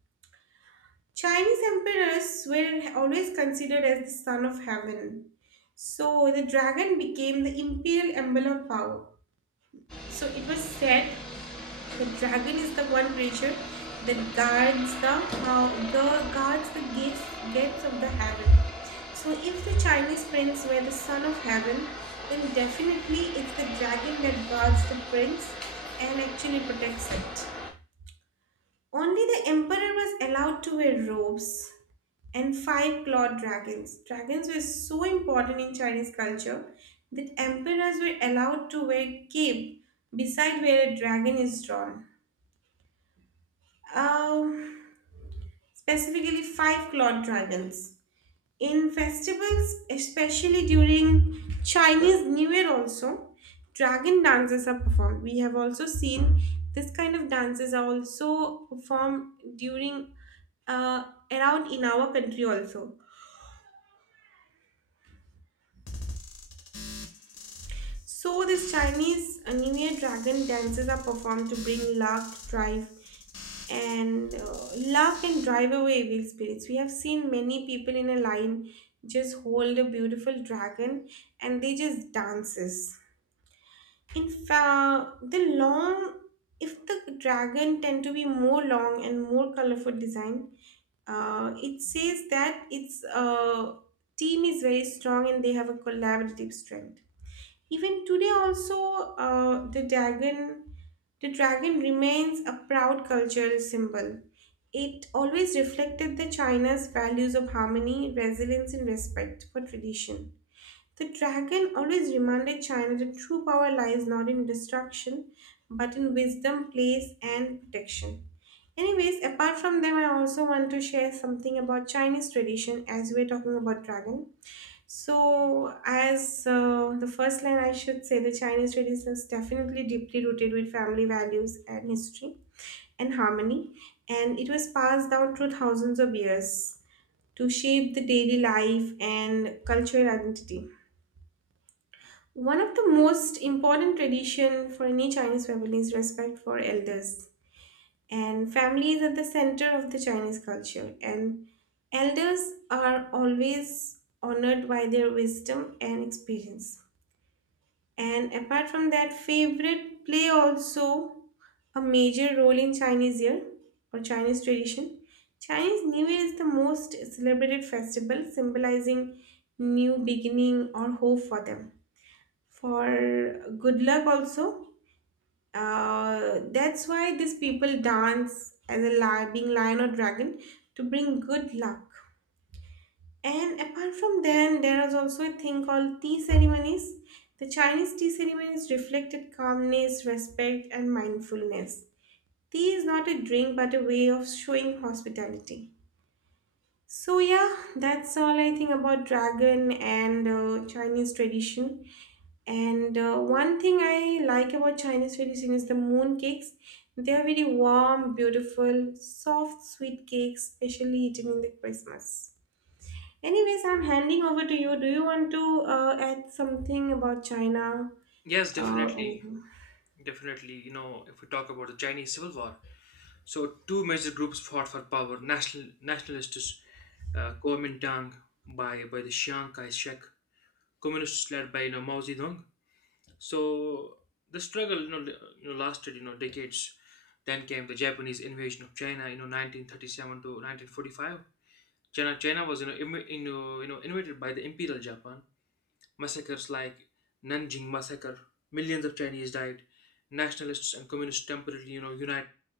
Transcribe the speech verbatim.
Chinese emperors were always considered as the son of heaven. So the dragon became the imperial emblem of power. So it was said the dragon is the one creature that guards the uh, the guards the gates gates of the heaven. So if the Chinese prince were the son of heaven, then definitely it's the dragon that guards the prince and actually protects it. Only the emperor was allowed to wear robes and five clawed dragons. Dragons were so important in Chinese culture that emperors were allowed to wear cape beside where a dragon is drawn. Um, Specifically, five clawed dragons. In festivals, especially during Chinese New Year, also dragon dances are performed. We have also seen this kind of dances are also performed during uh, around in our country also. So this Chinese uh, New Year dragon dances are performed to bring luck, drive, and uh, luck and drive away evil spirits. We have seen many people in a line just hold a beautiful dragon and they just dances. In fact, the long, if the dragon tend to be more long and more colorful design, uh, it says that its uh, team is very strong and they have a collaborative strength. Even today, also, uh, the dragon, the dragon remains a proud cultural symbol. It always reflected the China's values of harmony, resilience, and respect for tradition. The dragon always reminded China that true power lies not in destruction, but in wisdom, place, and protection. Anyways, apart from them, I also want to share something about Chinese tradition as we're talking about dragon. So, as uh, the first line, I should say the Chinese tradition is definitely deeply rooted with family values and history and harmony, and it was passed down through thousands of years to shape the daily life and cultural identity. One of the most important tradition for any Chinese family is respect for elders. And family is at the center of the Chinese culture. And elders are always honored by their wisdom and experience. And apart from that, favorite play also a major role in Chinese year or Chinese tradition. Chinese New Year is the most celebrated festival, symbolizing new beginning or hope for them. For good luck also, uh, that's why these people dance as a lion, being lion or dragon to bring good luck. And apart from then, there is also a thing called tea ceremonies. The Chinese tea ceremonies reflected calmness, respect, and mindfulness. Tea is not a drink but a way of showing hospitality. So yeah, that's all I think about dragon and uh, Chinese tradition. And uh, one thing I like about Chinese tradition is the moon cakes. They are very warm, beautiful, soft, sweet cakes, especially eaten in the Christmas. Anyways, I'm handing over to you. Do you want to uh, add something about China? Yes, Uh, definitely. Definitely, you know, if we talk about the Chinese Civil War, so two major groups fought for power. National nationalists, uh, Kuomintang by by the Chiang Kai-shek, communists led by you know Mao Zedong. So the struggle, you know, l- you know, lasted you know decades. Then came the Japanese invasion of China, you know, nineteen thirty-seven to nineteen forty-five. China, China was you know, Im- you know, you know invaded by the Imperial Japan. Massacres like Nanjing massacre, millions of Chinese died. Nationalists and communists temporarily, you know, unite.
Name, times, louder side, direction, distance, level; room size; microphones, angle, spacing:
voice 1, 1.2-5.2 5.8-9.1 10.1-11.2 11.9-21.9 22.3-25.5 26.0-27.5 28.9-31.8 32.3-36.7 37.1-39.8 40.1-42.0 43.8-44.9 45.2-45.3 45.9-47.9 48.6-60.0 60.7-63.5 67.7-72.9 73.7-78.7 79.0-82.9 84.1-86.2 86.6-90.5 91.1-93.8 94.2-96.9 97.4-100.7 101.2-104.2 104.7-110.3 110.6-110.7 111.0-115.3 115.7-118.2 118.8-132.3 132.6-136.6 137.4-140.7 142.4-147.2 148.1-151.4 151.9-153.8 154.2-156.7 158.0-161.2 161.7-163.6 163.9-165.0 165.5-169.3 169.6-171.7 172.6-174.7 175.5-178.4 178.7-181.8 183.2-191.8 192.5-195.7 196.9-202.1 202.5-212.0 212.9-217.9 218.6-219.4, right 5 dB, 70° right, 0.3 m, -27 dB
sound 1, 9.9-27.7, equal, 5° left, 0.6 m, -39 dB
sound 2, 65.9-69.1 69.4-73.9 74.2-75.4, left 1 dB, 90° left, 0.7 m, -41 dB
voice 2, 218.3-219.2 220.0-226.9 227.1-228.2 228.5-230.1 230.8-232.4 233.2-233.9 234.3-241.2 241.9-245.2 246.0-246.7 247.2-248.3 248.5-249.5 250.1-252.2, left 4 dB, 50° left, 0.4 m, -34 dB
3.1 x 2.4 x 2.9 m
head